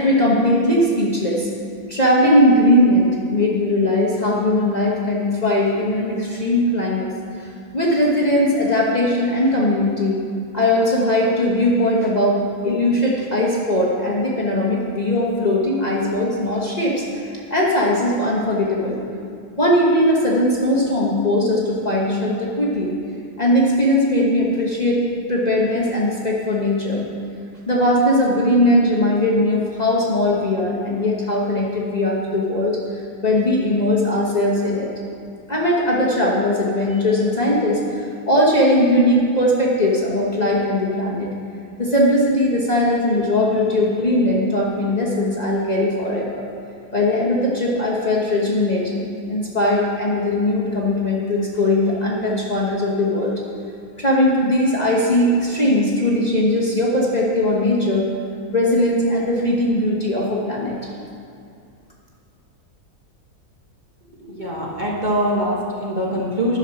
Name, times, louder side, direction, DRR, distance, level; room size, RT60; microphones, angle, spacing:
voice 1, 0.0-1.5 1.9-7.1 7.4-10.2 10.5-17.2 17.5-19.0 19.6-22.9 23.4-25.0 25.3-27.1 27.7-32.8 33.2-34.9 35.5-41.3 41.8-46.4 46.9-53.4 54.0-58.1 58.5-60.7, left 1 dB, 30° left, -4 dB, 1.1 m, -19 dB
voice 2, 64.2-66.6, equal, 35° right, -4 dB, 1.3 m, -23 dB
10.5 x 6.3 x 5.8 m, 2.3 s
omnidirectional pair, 1.6 m